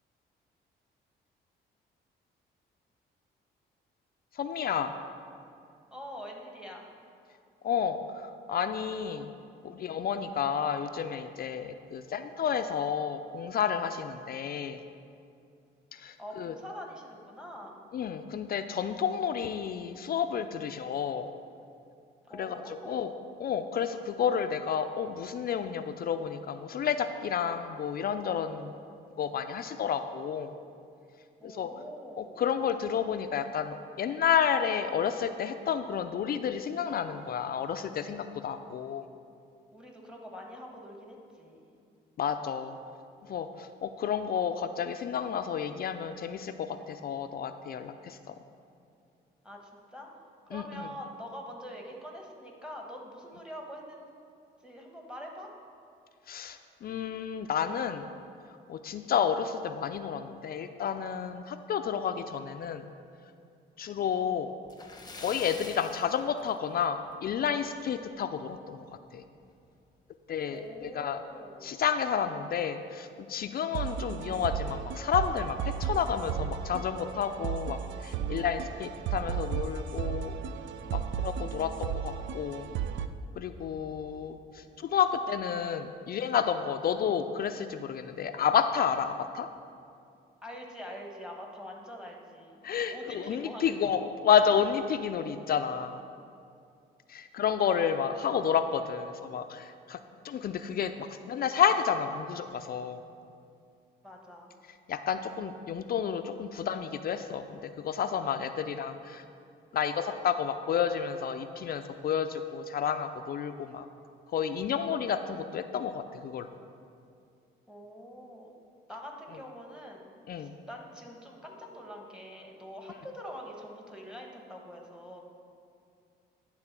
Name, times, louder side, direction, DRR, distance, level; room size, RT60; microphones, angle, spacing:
voice 1, 4.4-4.9 7.6-8.0 8.5-9.3 9.6-14.8 16.0-16.5 17.9-21.3 22.3-23.1 23.4-28.7 29.2-30.5 31.4-31.7 32.2-39.0 42.2-42.8 43.3-48.2 50.5-50.9 56.3-58.1 58.7-62.8 63.8-64.5 65.2-68.8 69.1-69.2 70.3-71.2 71.6-77.8 78.0-80.4 80.9-82.7 83.4-84.4 84.8-89.5 92.6-96.0 97.1-100.0 100.2-103.0 104.9-109.2 109.7-113.8 114.3-116.5 120.3-120.5, left 8 dB, 50° left, 9 dB, 0.4 m, -30 dB
voice 2, 5.9-6.9 16.2-17.7 22.3-23.2 31.4-32.4 39.7-41.7 49.4-50.1 50.5-54.0 54.6-55.5 70.5-71.7 90.4-92.6 92.9-94.0 104.0-104.5 117.7-118.5 118.9-120.0 120.4-125.2, equal, 5° right, 0 dB, 1.3 m, -44 dB
Splash splatter, 64.7-67.0 67.3-67.5 68.0-68.1 69.5-69.6 69.9-70.0 70.6-70.9, left 3 dB, 20° left, 0.8 m, -46 dB
sound 1, 73.7-83.1, right 8 dB, 75° right, 0.4 m, -34 dB
11.0 x 3.8 x 6.0 m, 2.4 s
cardioid pair, 90°, 20 cm